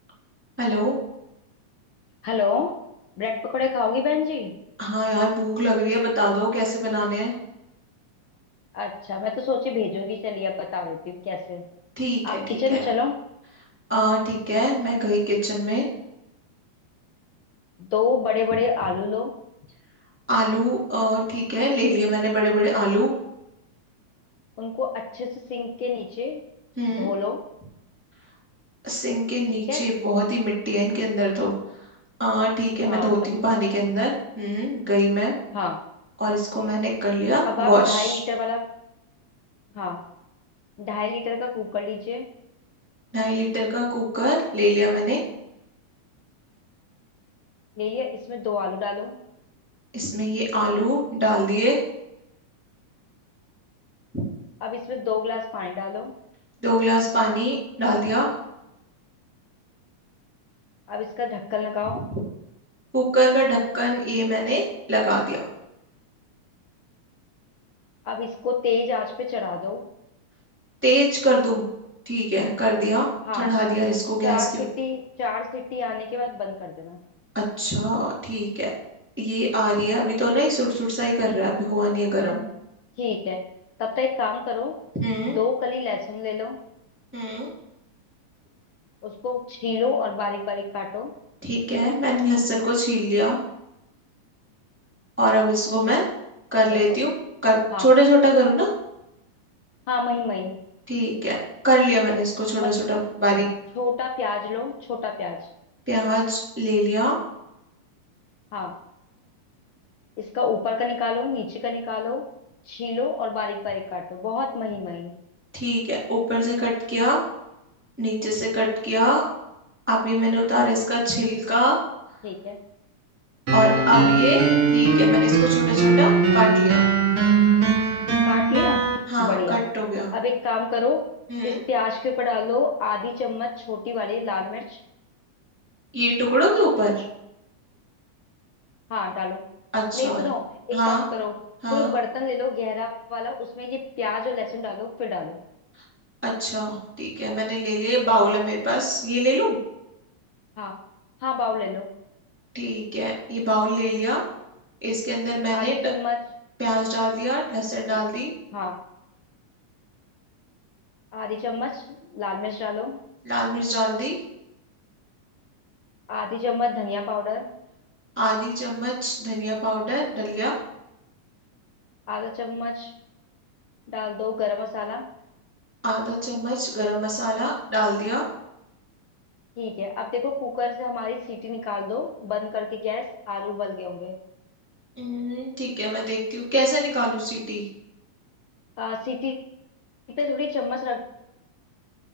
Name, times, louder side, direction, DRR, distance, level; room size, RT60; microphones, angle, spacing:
voice 1, 0.6-1.0 4.8-7.3 12.0-12.4 12.7-12.9 13.9-15.9 20.3-23.1 26.8-27.1 28.8-31.5 32.2-35.3 36.2-38.2 43.1-45.2 49.9-51.8 54.1-54.2 56.6-58.4 62.9-65.4 70.8-71.6 72.0-74.6 77.3-78.7 79.2-82.4 85.0-85.4 87.1-87.5 91.4-93.4 95.2-96.1 96.5-97.1 97.4-98.7 100.9-101.4 101.6-103.5 105.9-107.2 115.5-117.2 118.0-119.2 119.9-121.8 123.5-124.4 124.7-126.9 129.1-130.1 131.3-131.6 135.9-137.0 139.7-140.3 140.7-141.0 141.6-141.9 146.2-149.6 152.5-154.2 154.8-155.8 156.6-158.3 163.2-164.2 168.2-170.5 175.8-178.3 185.0-187.7, equal, 5° right, -5 dB, 3.3 m, -23 dB
voice 2, 2.2-2.7 3.2-4.5 8.7-11.6 12.2-13.1 17.8-19.3 24.6-26.4 27.0-27.4 29.7-29.8 32.9-33.4 35.5-35.8 37.4-38.6 39.7-40.0 40.8-42.3 47.8-49.1 54.6-56.1 60.9-62.0 68.0-69.8 73.3-73.5 74.2-77.0 83.0-83.4 83.8-84.8 85.2-86.6 89.0-91.1 95.9-96.0 96.7-97.0 97.7-97.9 99.9-100.6 102.6-102.7 103.8-105.4 108.5-108.7 110.2-112.2 112.7-115.1 122.2-122.6 124.0-124.1 128.2-128.8 129.2-129.6 130.1-131.0 131.4-134.8 138.9-139.5 139.9-141.3 141.7-145.4 150.6-150.7 151.2-151.9 155.5-156.2 157.9-158.0 158.5-158.7 161.1-161.8 162.1-163.0 166.1-167.5 172.1-172.9 173.9-175.1 179.6-184.1 188.8-189.3 190.2-191.0, left 5 dB, 85° left, 3 dB, 1.0 m, -27 dB
sound 1, 123.5-129.0, right 4 dB, 50° right, 2.4 m, -19 dB
8.7 x 7.2 x 7.1 m, 0.84 s
omnidirectional pair, 3.6 m